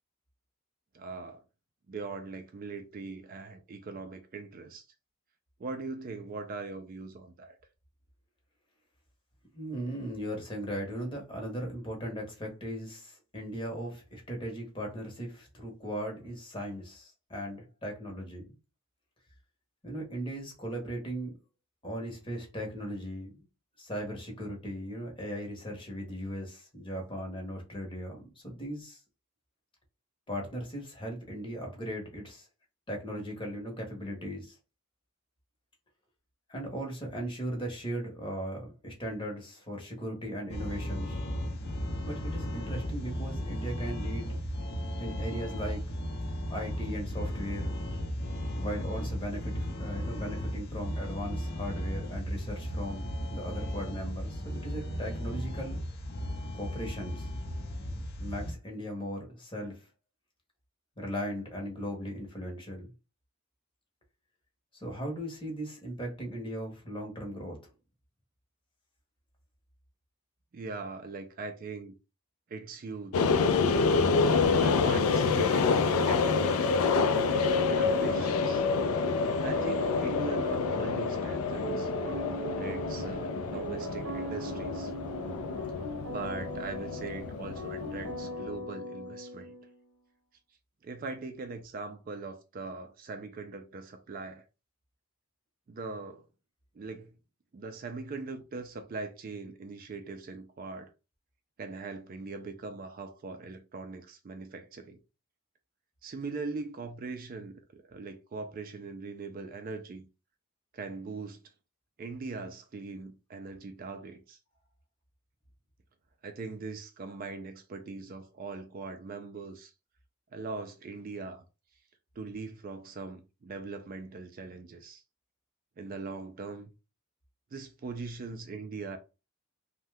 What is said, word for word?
uh, beyond like military and economic interest. What do you think? What are your views on that? Mm, you are saying right. You know, the another important aspect is India of strategic partnership through Quad is science and technology. You know, India is collaborating on space technology, cyber security, you know, A I research with U S, Japan, and Australia. So these partnerships help India upgrade its technological, you know, capabilities and also ensure the shared uh, standards for security and innovations. But it is interesting because India can lead in areas like I T and software, while also benefit, uh, you know, benefiting from advanced hardware and research from the other Quad members. So it is a technological cooperations makes India more self-reliant and globally influential. So how do you see this impacting India of long-term growth? Yeah, like I think it's huge. And security and technology innovations. I think India not only strengthens its uh, domestic industries, but I will say it also attracts global investment. If I take an example of the semiconductor supply, the like the semiconductor supply chain initiatives in Quad can help India become a hub for electronics manufacturing. Similarly, cooperation uh, like cooperation in renewable energy can boost India's clean energy targets. I think this combined expertise of all Quad members allows India to leapfrog some developmental challenges. In the long term, this positions India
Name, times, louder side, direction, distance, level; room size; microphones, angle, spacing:
voice 1, 0.9-1.4 1.9-4.8 5.6-7.6 70.5-71.9 72.5-73.3 74.3-76.9 77.6-78.7 79.4-81.9 82.6-84.9 86.1-89.6 90.8-94.4 95.7-96.3 96.7-97.1 97.5-100.9 101.6-105.0 106.0-110.0 110.7-111.4 112.0-114.4 116.2-119.7 120.3-121.4 122.2-125.0 125.8-126.7 127.5-129.0, right 4 dB, 40° right, 0.3 m, -41 dB
voice 2, 9.5-18.5 19.8-21.3 21.8-23.4 23.8-29.0 30.3-32.5 32.9-34.6 36.5-41.3 42.0-44.3 45.0-45.9 46.5-47.8 48.6-55.8 56.5-57.3 58.2-59.8 61.0-62.9 64.7-67.6, equal, 25° left, 0.9 m, -38 dB
sound 1, 40.5-58.5, equal, 50° left, 0.6 m, -35 dB
sound 2, 73.1-88.4, left 4 dB, 85° left, 0.4 m, -28 dB
sound 3, 78.2-89.9, right 1 dB, 70° right, 0.7 m, -40 dB
2.7 x 2.1 x 3.3 m
head